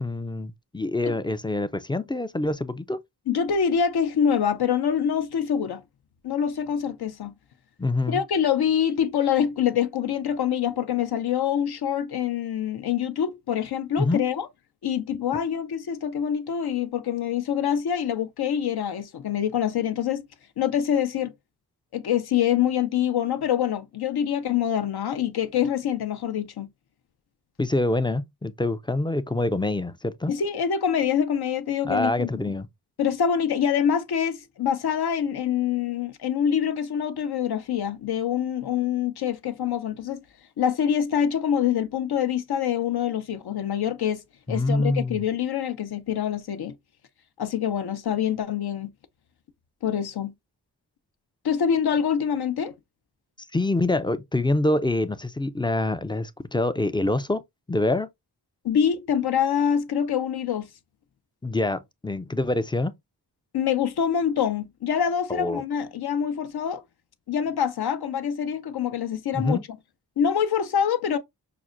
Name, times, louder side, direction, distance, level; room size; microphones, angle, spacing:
voice 1, 0.0-3.0 7.8-8.2 14.0-14.2 27.6-30.3 31.8-32.7 44.5-45.2 53.5-57.4 57.7-58.1 61.4-62.9 65.3-65.6 69.3-69.6, left 2 dB, 15° left, 0.3 m, -25 dB
voice 2, 3.3-5.8 6.2-7.3 8.1-14.5 14.8-20.2 20.6-21.3 21.9-26.7 30.3-32.3 33.0-40.2 40.6-44.2 44.5-46.7 47.4-48.9 49.8-50.3 51.4-52.7 58.6-60.7 63.5-66.8 67.3-69.6 70.2-71.2, left 8 dB, 70° left, 0.5 m, -25 dB
5.8 x 2.1 x 2.5 m
cardioid pair, 60°, 40 cm